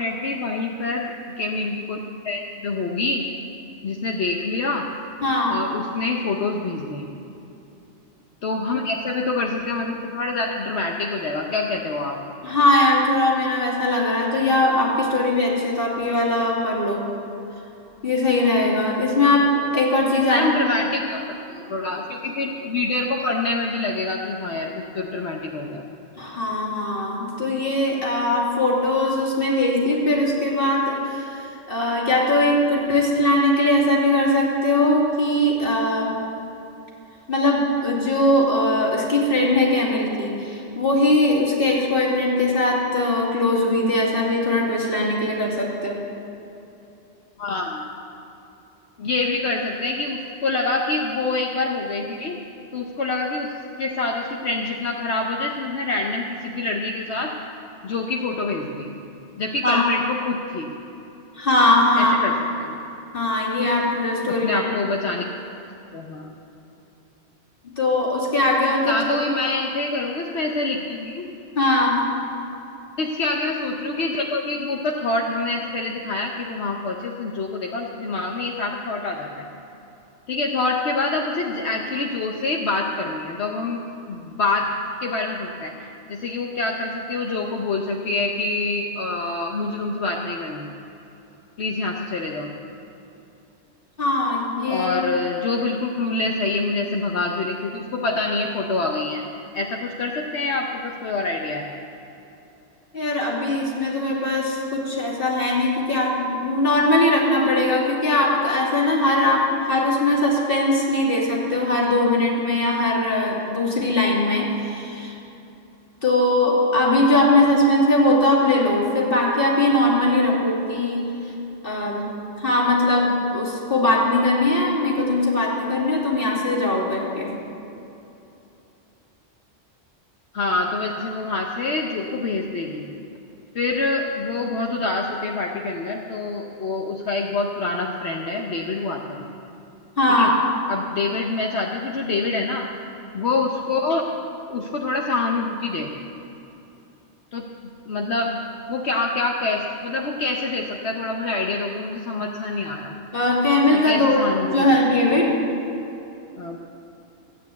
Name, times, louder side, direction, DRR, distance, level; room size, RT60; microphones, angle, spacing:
voice 1, 0.0-3.3 3.8-4.9 5.5-7.1 8.4-12.2 20.3-21.2 21.5-25.8 47.4-47.9 49.0-52.4 52.7-53.5 53.8-57.3 57.8-58.9 59.4-60.7 62.0-62.3 62.6-62.8 64.4-65.3 65.9-66.3 68.8-71.3 73.0-79.5 80.3-83.8 84.1-84.7 85.0-85.7 86.1-90.7 91.6-92.5 94.7-99.2 99.5-101.6 130.3-132.9 133.5-139.3 140.1-140.3 140.7-142.7 143.1-144.0 144.5-145.9 147.3-147.5 147.9-148.4 148.7-152.9 153.7-154.8 155.1-155.2 156.4-156.6, left 3 dB, 70° left, 1 dB, 1.2 m, -26 dB
voice 2, 5.2-5.6 12.4-17.0 18.0-19.5 19.7-20.5 26.1-36.1 37.3-46.0 59.6-59.9 61.4-62.2 63.1-64.6 67.8-68.9 71.6-72.0 94.0-95.0 102.9-115.1 116.0-121.0 121.6-122.1 122.4-127.3 140.0-140.4 153.1-154.2 154.5-155.4, left 2 dB, 50° left, -3 dB, 2.7 m, -20 dB
14.0 x 9.2 x 8.2 m, 2.9 s
omnidirectional pair, 1.2 m